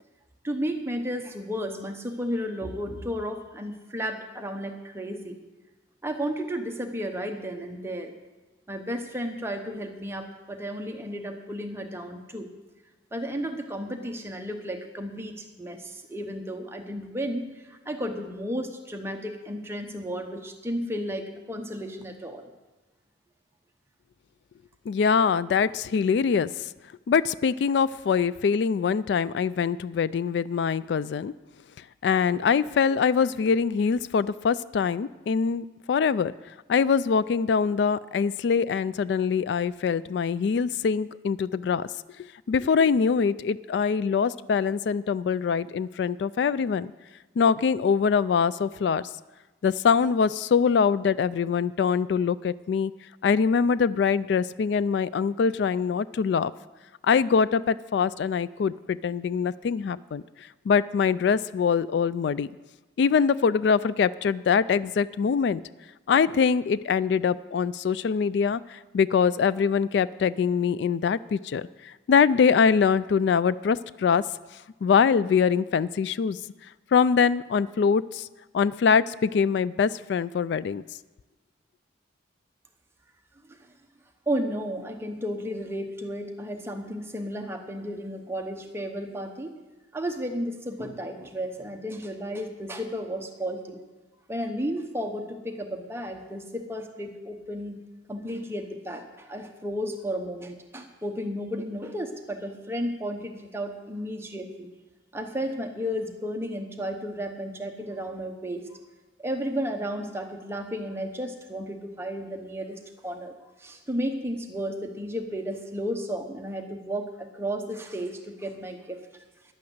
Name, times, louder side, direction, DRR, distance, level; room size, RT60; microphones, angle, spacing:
voice 1, 0.4-5.3 6.0-8.1 8.7-12.5 13.1-22.5 84.3-89.5 89.9-93.8 94.3-97.8 98.1-104.7 105.1-108.8 109.2-113.3 113.6-119.0, equal, 15° right, 4 dB, 0.9 m, -33 dB
voice 2, 24.9-26.5 27.1-31.3 32.0-36.3 36.7-41.9 42.5-46.9 47.4-49.1 49.6-52.9 53.2-56.5 57.0-60.2 60.7-62.5 63.0-65.6 66.1-74.2 74.8-76.4 76.9-78.3 78.5-80.8, left 6 dB, 65° left, 18 dB, 0.3 m, -23 dB
11.0 x 8.6 x 7.8 m, 1.2 s
head